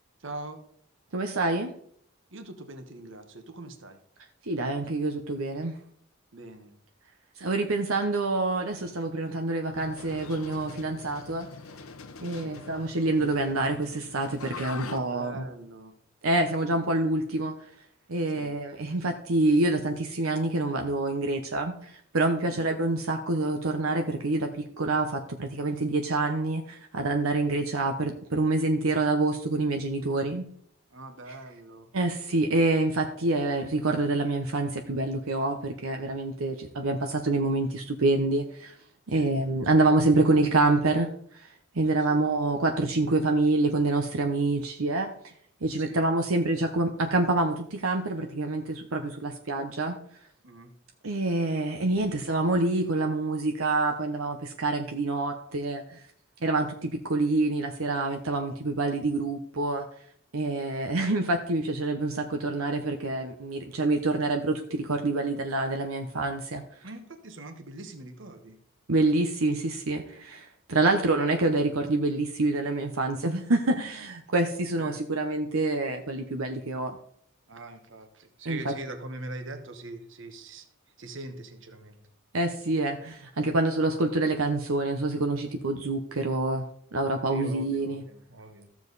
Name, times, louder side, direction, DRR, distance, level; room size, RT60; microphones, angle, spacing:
voice 1, 0.2-0.6 2.3-4.0 6.3-6.7 12.3-12.6 14.8-15.9 18.3-18.6 22.4-22.7 30.9-31.9 39.2-39.4 42.1-42.2 45.8-46.0 50.4-50.7 66.8-68.6 74.8-75.0 77.5-80.6 81.0-82.0 83.4-83.6 87.3-88.7, right 2 dB, 60° right, 7 dB, 1.3 m, -42 dB
voice 2, 1.1-1.7 4.5-5.8 7.4-11.5 12.2-15.5 16.2-17.5 18.1-30.4 31.3-31.4 31.9-38.8 39.1-41.5 41.7-45.3 45.6-50.0 51.0-56.0 56.4-59.8 60.3-66.9 68.9-77.0 78.4-78.7 82.3-86.7 86.9-88.0, right 2 dB, 80° right, 4 dB, 0.9 m, -27 dB
sound 1, 9.7-15.0, left 4 dB, 85° left, 0.9 m, -43 dB
14.0 x 7.2 x 4.1 m, 0.64 s
head